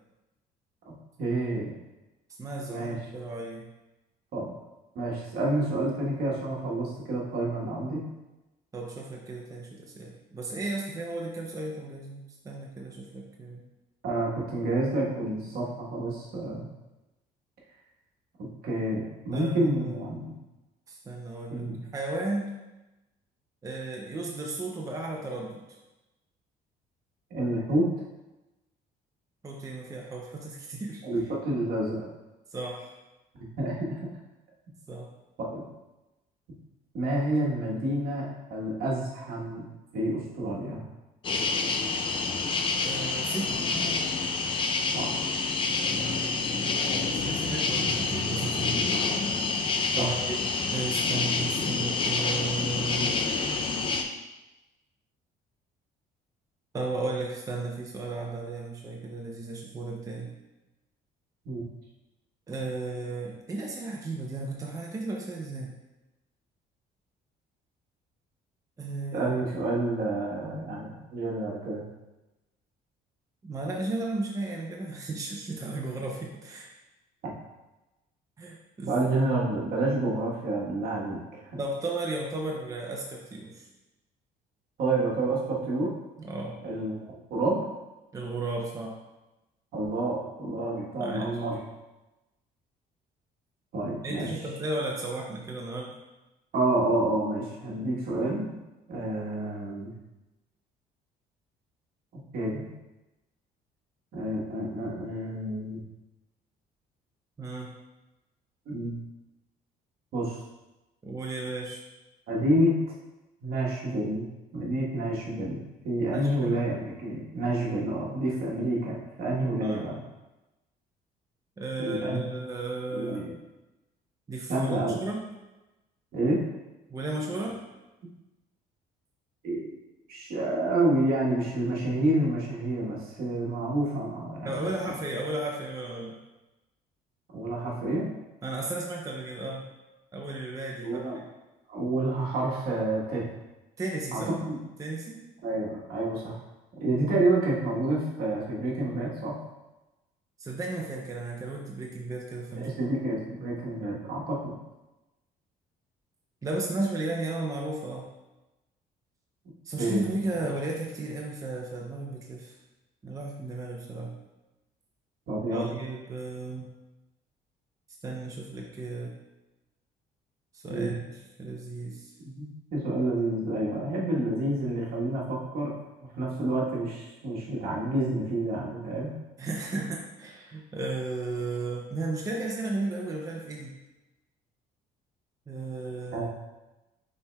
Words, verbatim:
اوكي. اسمها الزهايمر ماشي. الطبيعية. طب ماشي، اسألني سؤال تاني كده عشان انا خلصت كده التايم اللي عندي. طب شوف لك كده تاني شوية أسئلة، بس إيه يا اسطى فين أول كام سؤال أنت مجهزهم؟ استنى كده أشوف لك. انا كنت مجهز لك الصفحة خلاص. اوكي ممكن استنى يعني. استنى أقول لك مم. حيوان آه، يصدر صوته بأعلى تردد. الحوت. حوت إيه؟ ما فيها حوت حوتات كتير. الحوت الازرق. صح. صح. طيب، ما هي المدينة الأزحم في أستراليا؟ آه، سيدني. صح. سيدني سمعت عنها كتير بس مش فاكر. صح. طيب آه، استنى سنغافورة. طب أقول لك استنى، في سؤال عدى عليا من شوية كده لذيذ أشوفه لك تاني. مم. أه... إيه الأسئلة العجيبة دي؟ أنا كنت كاتب الأسئلة دي إزاي؟ سألني أه... سؤال آه، يعني جنرال كده. ما لا جنرال مش هي يعني كده. شفت على جغرافيا. سؤال جنرال، بلاش جغرافيا بالله عليك. طب طائر يعتبر أذكى الطيور. طيب يعتبر أذكى الطيور. اه. الغراب. الغراب صح. الله الله، جبتها من أول عايش. مرة. طيب انت شفت ماشي. اسئله ولا هتسوحنا كده النهارده؟ اه اه اه ماشي، هديك سؤال. آم، اوكي. آه، آه، آه، آم، ها. م- بص. قول يا باشا. مدينة ناشفيل مدينة ناشفيل في أنهي ناشفيل. ولاية أمريكية؟ ناشفيل اه دي في أمريكا، في أنهي ولاية اه. بقى؟ في أنهي آه، ولاية؟ دي في ولايه سهلة أوي. مشهوره. إيه؟ ولايه مشهوره. إيه، مش أوي يعني، مش المشاهير المشاهير بس معروفة مع طب يعني. اولها حرف ايه؟ اولها حرف ايه؟ اولها اولها. أولها حرف إيه؟ انا اصلا سمعت قبل كده اه. اول الولايه دي حرف أولها ايه؟ أولها حرف آه، ت. تينيسي صح. أعتقد. تينيسي. أيوه أيوه صح. هي دي تقريبا كانت موجودة في في بريكنج باد صح؟ صدقني ما فاكر، انا كروت بريكنج باد كده فمش بس فاكر. دي كانت في بريكنج باد أعتقد. لا بس ناشفيل يعني اه معروفه اه. بس مشكلة إيه. أمريكا ولاياتها كتير قوي ف- فدماغك بتلف. راحت من دماغي بصراحة. طب يلا. طيب آه، استنى أشوف لك آه، سؤال إيه. لذيذ. في سؤال لذيذ، أيوه أحب اللذيذ اللي يخليني أفكر وفي نفس الوقت مش مش بتعجزني فيه يعني، فاهم؟ آه، ما المشكلة في أسئلة غريبة أوي، أنا مش عارف إيه دي. آه،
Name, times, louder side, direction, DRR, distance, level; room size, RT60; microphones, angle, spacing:
voice 1, 0.9-1.7 2.6-2.9 4.3-4.5 4.9-8.1 14.0-16.7 18.6-20.3 21.5-21.8 27.3-27.9 31.0-32.1 33.6-34.1 35.4-35.6 36.9-39.7 39.9-40.8 44.9-45.1 50.0-50.1 61.4-61.6 69.1-71.9 77.2-77.3 78.9-81.2 81.5-81.6 84.8-85.9 86.6-87.6 89.7-91.6 93.7-94.3 96.5-98.6 98.9-99.9 102.3-102.7 104.1-105.8 108.7-109.0 110.1-110.4 112.3-112.8 113.4-114.3 114.5-120.0 121.8-122.2 122.9-123.3 124.5-124.9 126.1-126.4 129.4-129.7 130.1-134.6 134.8-134.9 137.3-138.1 140.8-141.2 141.7-143.3 144.1-144.6 145.4-146.4 146.8-149.4 152.6-154.6 159.8-160.0 165.3-165.7 170.7-170.9 172.2-175.7 176.1-179.2 186.1-186.3, right 1 dB, 65° right, -4 dB, 1.3 m, -29 dB
voice 2, 2.4-3.7 8.7-13.6 19.3-20.0 20.9-21.7 21.9-22.5 23.6-25.8 29.4-31.0 32.5-32.9 34.9-35.1 42.8-43.7 45.8-48.9 49.9-50.4 50.7-53.2 56.7-60.3 62.5-65.7 68.8-69.3 73.4-76.7 78.4-78.9 81.6-83.7 86.2-86.7 88.1-89.0 91.0-91.3 94.0-96.0 107.4-107.8 111.0-111.8 116.1-116.6 119.6-119.8 121.6-123.3 124.3-125.2 126.9-127.6 134.4-136.2 138.4-139.7 140.1-141.2 143.8-144.4 144.8-145.2 150.4-152.8 156.4-158.1 159.6-162.6 163.0-164.2 165.5-166.7 168.0-169.2 170.5-172.1 179.4-183.8 185.5-186.3, right 2 dB, 20° right, -1 dB, 0.6 m, -34 dB
sound 1, 41.2-54.0, left 4 dB, 30° left, 0.4 m, -28 dB
5.4 x 4.2 x 2.3 m, 1.0 s
cardioid pair, 110°, 17 cm